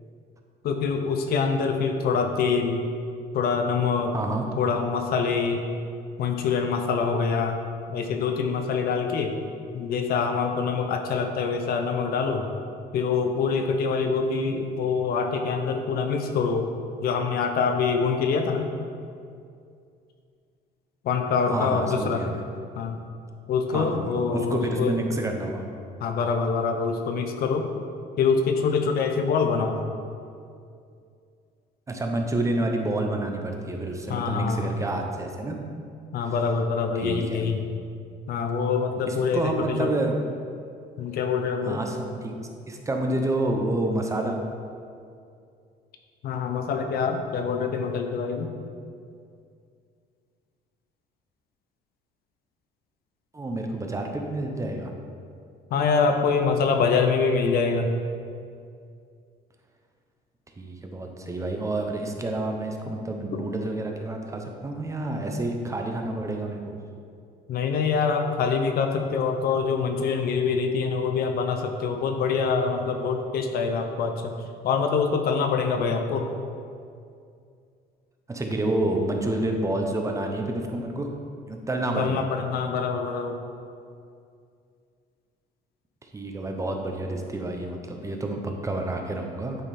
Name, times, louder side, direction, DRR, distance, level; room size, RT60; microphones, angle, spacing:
voice 1, 0.6-2.8 3.3-4.1 4.6-5.6 6.2-7.6 7.9-9.3 9.7-12.5 12.9-16.7 17.0-18.7 21.0-22.2 22.8-23.0 23.5-25.0 26.0-27.7 28.2-29.9 34.1-34.7 36.1-37.6 38.3-39.5 39.8-39.9 41.0-41.8 46.2-48.5 55.7-57.9 63.3-63.4 67.5-74.3 74.6-76.3 82.0-83.4, left 5 dB, 65° left, 5 dB, 0.7 m, -25 dB
voice 2, 4.1-4.5 21.5-22.4 23.7-25.7 31.9-35.6 37.0-37.4 39.1-40.2 41.6-42.3 42.7-44.4 53.3-54.9 60.6-66.7 78.3-81.1 81.5-82.2 86.0-89.6, right 2 dB, 20° right, 2 dB, 0.7 m, -29 dB
8.8 x 3.6 x 4.2 m, 2.4 s
cardioid pair, 110°, 17 cm